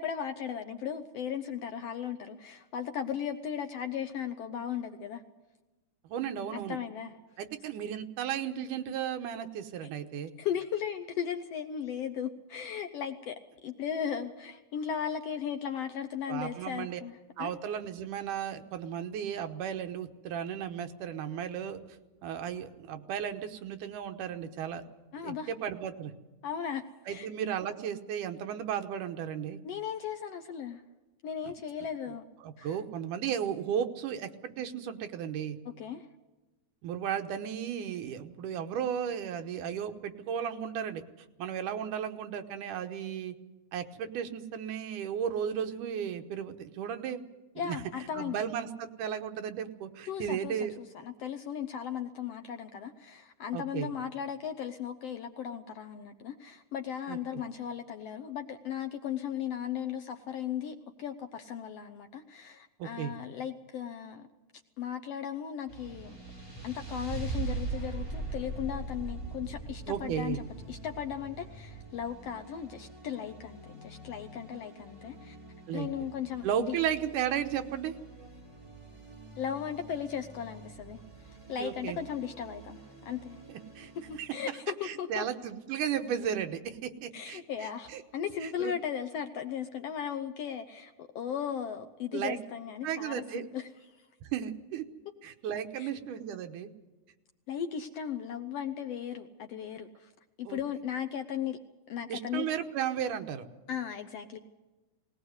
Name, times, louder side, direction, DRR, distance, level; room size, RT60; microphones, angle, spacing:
voice 1, 0.0-5.2 6.5-7.2 9.8-9.9 10.4-17.5 25.1-25.5 26.4-27.3 29.6-30.8 31.2-32.2 32.6-32.8 35.7-36.1 47.6-48.4 50.1-64.3 64.8-66.2 66.6-70.4 70.7-75.4 75.7-76.8 79.4-83.4 84.0-85.2 87.1-94.1 95.8-95.9 97.5-100.1 100.4-101.6 101.9-102.5 103.7-104.4, left 8 dB, 70° left, 7 dB, 1.5 m, -37 dB
voice 2, 6.0-6.8 7.4-10.3 16.3-17.0 17.4-21.8 22.2-24.8 25.2-26.1 27.1-29.6 31.4-31.5 32.4-35.6 36.8-41.0 41.4-43.3 43.7-47.2 47.6-47.8 48.1-50.7 53.5-53.9 57.1-57.2 62.8-63.1 69.9-70.4 75.7-75.9 76.4-78.0 81.6-82.0 83.5-83.9 84.2-84.3 84.8-88.0 88.4-88.7 92.1-92.4 92.8-93.5 94.3-94.9 95.2-96.7 100.4-100.6 102.1-103.5, right 9 dB, 85° right, 7 dB, 2.6 m, -34 dB
sound 1, 65.7-84.2, right 3 dB, 10° right, 3.5 m, -43 dB
19.5 x 18.0 x 8.0 m, 1.1 s
omnidirectional pair, 3.6 m